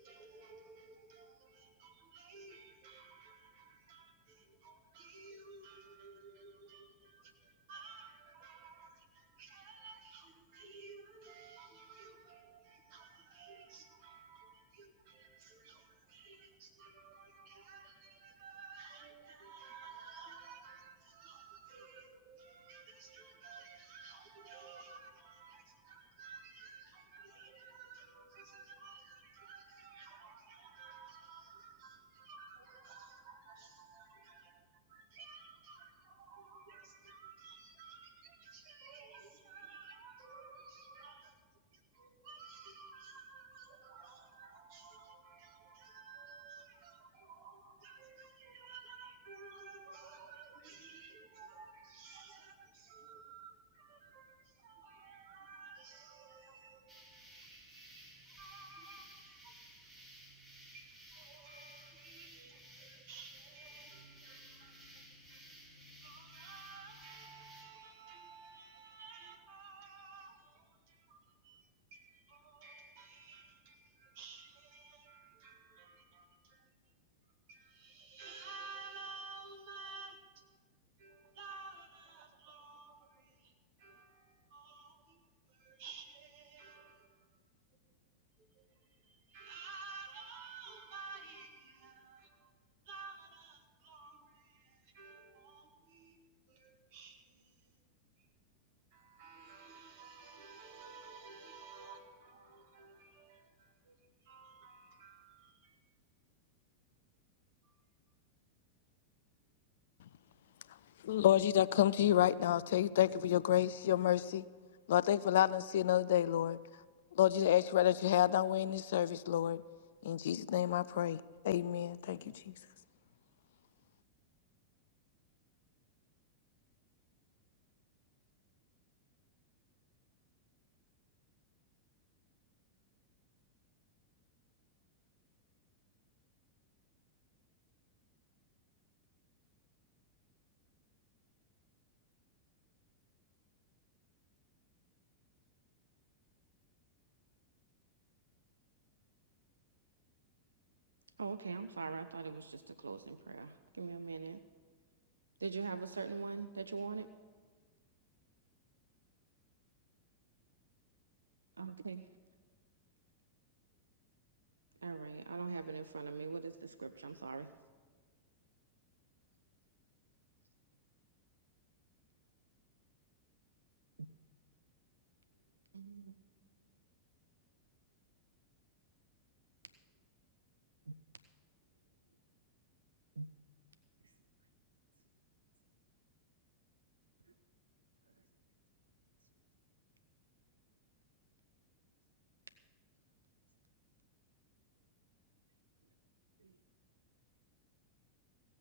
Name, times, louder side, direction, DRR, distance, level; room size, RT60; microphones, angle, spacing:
voice 1, 0.0-41.3 41.7-59.5 60.7-71.6 71.9-76.7 77.5-80.3 81.0-83.5 83.8-85.2 85.5-87.1 88.4-88.7 89.1-92.5 92.9-96.2 96.5-97.3 98.9-103.9 104.3-105.8, right 4 dB, 50° right, 4 dB, 1.7 m, -54 dB
sound 1, 56.9-67.6, equal, 10° right, 3.6 m, -57 dB
voice 2, 111.0-114.4 114.9-116.6 117.2-119.6 120.0-122.2 122.5-122.6, left 11 dB, 60° left, 19 dB, 0.3 m, -29 dB
voice 3, 151.2-154.4 155.4-157.1 161.6-162.0 164.8-167.5 175.7-176.1 183.2-183.3, right 4 dB, 75° right, 12 dB, 0.3 m, -42 dB
16.5 x 7.8 x 6.7 m, 1.5 s
figure-of-eight pair, 90°, 0 cm